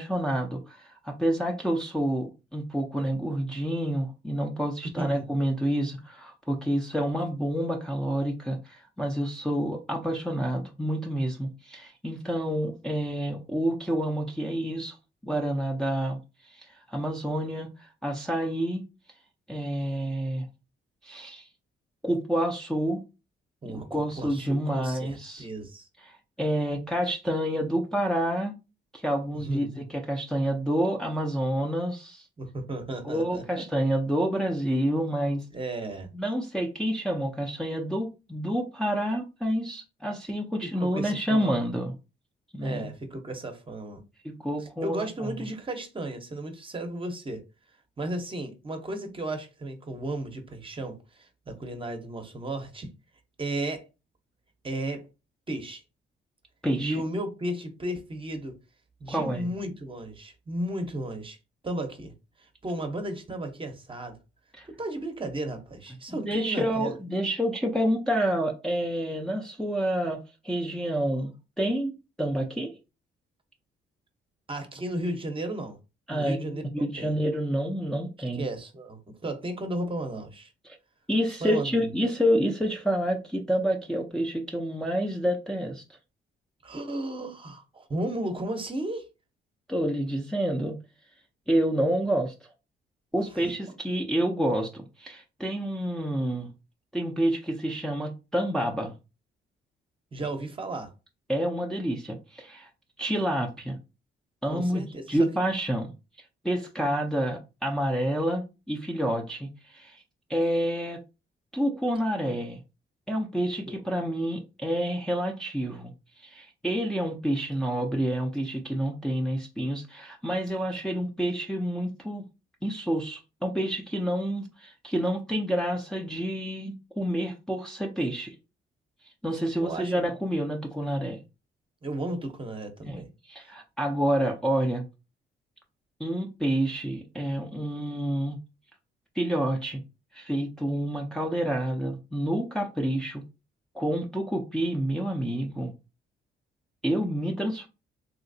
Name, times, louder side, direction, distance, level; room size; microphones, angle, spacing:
voice 1, 0.0-15.0 15.2-16.2 16.5-18.8 19.5-20.5 21.0-21.5 22.0-23.0 23.6-25.5 26.1-28.5 28.9-32.2 33.0-35.4 36.1-41.9 42.5-42.9 44.4-45.3 56.6-57.0 59.1-59.5 64.6-64.7 66.1-72.7 76.1-78.4 80.6-80.8 81.1-85.8 89.7-90.8 91.5-92.3 93.1-96.5 96.9-98.9 101.3-102.7 103.0-103.8 104.4-105.9 106.4-110.0 110.3-111.0 111.5-112.6 113.1-115.9 116.2-122.2 122.6-128.3 129.2-131.2 132.9-133.0 133.3-134.8 136.0-138.4 139.2-139.8 140.1-143.2 143.7-145.7 146.8-147.7, right 1 dB, 5° left, 0.6 m, -28 dB
voice 2, 23.6-25.9 29.3-29.8 32.4-33.6 35.5-36.1 40.6-41.5 42.6-44.0 44.6-47.4 48.0-52.9 53.4-53.9 54.6-55.1 55.5-55.8 56.8-58.6 59.0-61.4 61.6-62.1 62.4-64.2 64.8-66.9 74.5-75.8 76.1-77.1 78.4-80.5 81.4-81.7 86.6-89.1 93.4-93.5 100.1-100.9 104.5-105.3 112.2-112.4 113.7-113.8 129.5-130.1 131.8-133.1, right 1 dB, 25° right, 0.8 m, -34 dB
3.1 x 2.9 x 2.6 m
cardioid pair, 90°, 20 cm